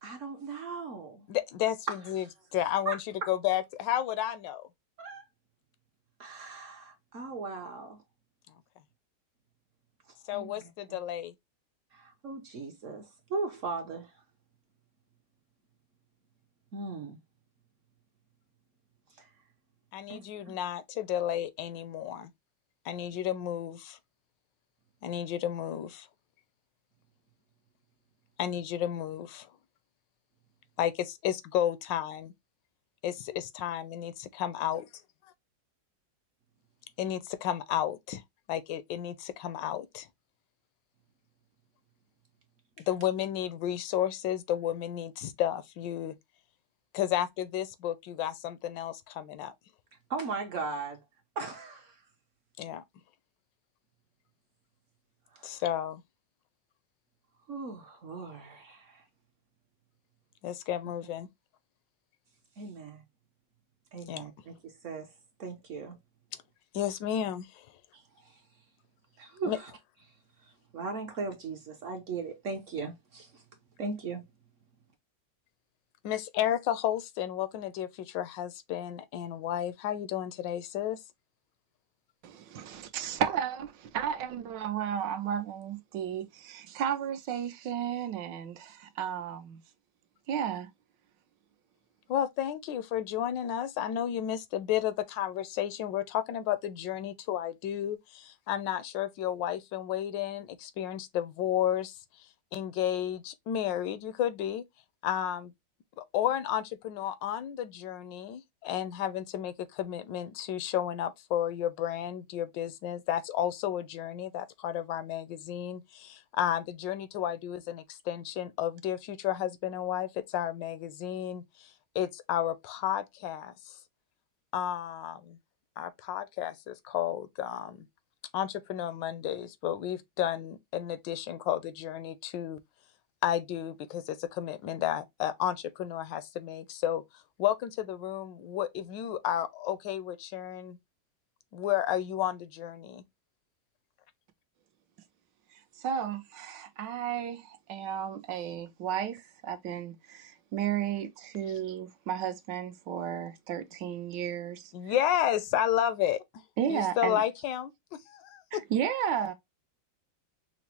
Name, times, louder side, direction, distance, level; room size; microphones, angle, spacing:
voice 1, 0.0-1.3 1.9-2.0 2.9-3.0 5.0-5.2 6.2-8.0 10.3-11.0 11.9-14.1 16.7-17.2 19.2-19.3 20.1-20.6 50.1-51.0 51.4-52.0 55.3-55.6 57.5-59.0 62.6-63.0 63.9-65.1 65.4-66.0 67.9-68.4 69.2-69.7 70.4-73.4 73.8-74.2, right 4 dB, 60° right, 0.8 m, -38 dB
voice 2, 1.3-2.2 2.5-4.7 10.3-11.3 19.9-22.3 22.8-24.0 25.0-26.1 28.4-29.5 30.8-32.3 33.0-34.9 37.0-38.2 38.5-40.1 42.8-46.1 46.9-49.5 52.6-52.8 55.4-56.0 60.4-61.3 64.1-64.3 66.7-67.7 69.4-69.6 76.0-81.0 92.1-102.0 102.5-104.6 105.0-105.5 106.0-123.8 124.5-125.4 125.8-127.9 128.3-132.6 133.2-137.0 137.4-140.8 141.5-143.0 154.7-156.4 156.7-158.6, left 11 dB, 85° left, 1.3 m, -32 dB
voice 3, 82.2-89.6 90.3-90.7 145.8-154.9 156.6-157.2 158.5-159.3, right 9 dB, 85° right, 1.3 m, -33 dB
5.8 x 2.0 x 2.8 m
omnidirectional pair, 1.9 m